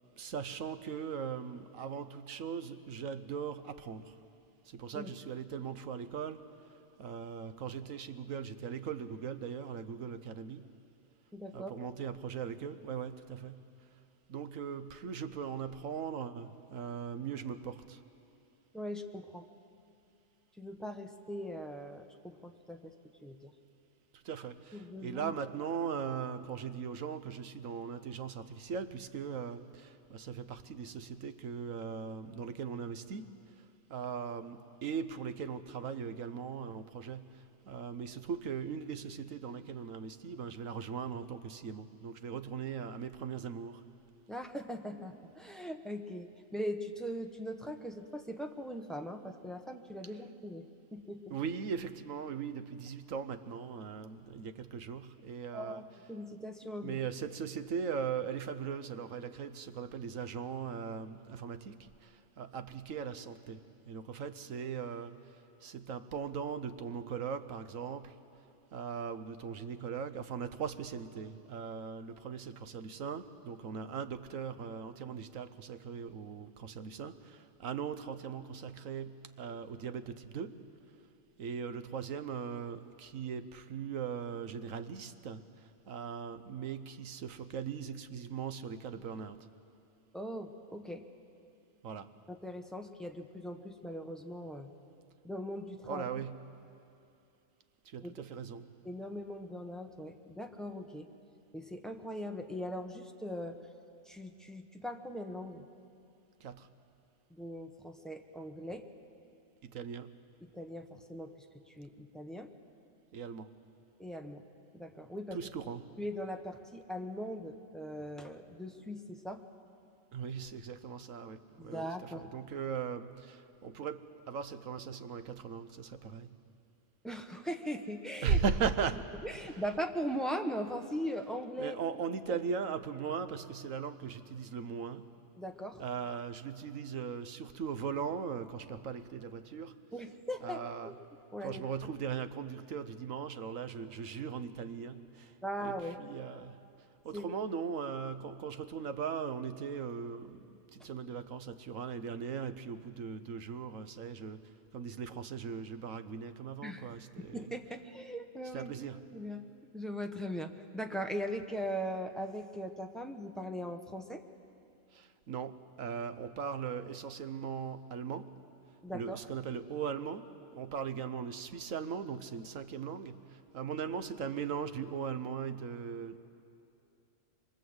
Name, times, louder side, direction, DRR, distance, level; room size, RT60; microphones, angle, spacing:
voice 1, 0.2-4.1 4.7-6.4 7.0-10.8 11.5-13.7 14.3-18.0 24.1-33.3 33.9-43.8 51.3-55.8 56.8-65.2 65.6-68.2 68.7-80.6 81.4-85.5 85.9-89.4 91.8-92.1 95.9-96.6 97.9-98.7 106.4-106.7 109.6-110.1 113.1-113.5 115.3-115.9 120.1-126.4 128.2-129.1 129.4-129.6 131.6-135.1 135.8-139.8 140.4-140.9 141.4-145.3 145.6-146.6 147.0-157.5 158.5-159.0 164.9-168.4 168.9-176.2, right 6 dB, 80° right, 11 dB, 1.3 m, -39 dB
voice 2, 11.3-11.7 18.7-19.5 20.6-22.9 23.2-23.5 24.7-25.3 44.3-50.7 50.9-51.4 55.5-55.8 56.1-57.0 90.1-91.0 92.3-94.7 95.2-96.0 98.0-98.1 98.8-101.1 101.5-103.6 104.1-105.6 107.3-108.9 110.4-111.3 111.7-112.5 114.0-114.4 114.7-115.4 116.0-119.4 121.6-122.3 127.0-128.4 129.2-131.8 132.3-132.4 135.4-135.8 139.9-141.0 141.3-141.6 145.4-146.0 147.1-147.2 156.6-156.9 157.2-158.7 159.1-159.4 159.7-164.2 168.8-169.2, equal, ahead, 4 dB, 1.1 m, -40 dB
25.5 x 23.0 x 8.0 m, 2.6 s
omnidirectional pair, 1.4 m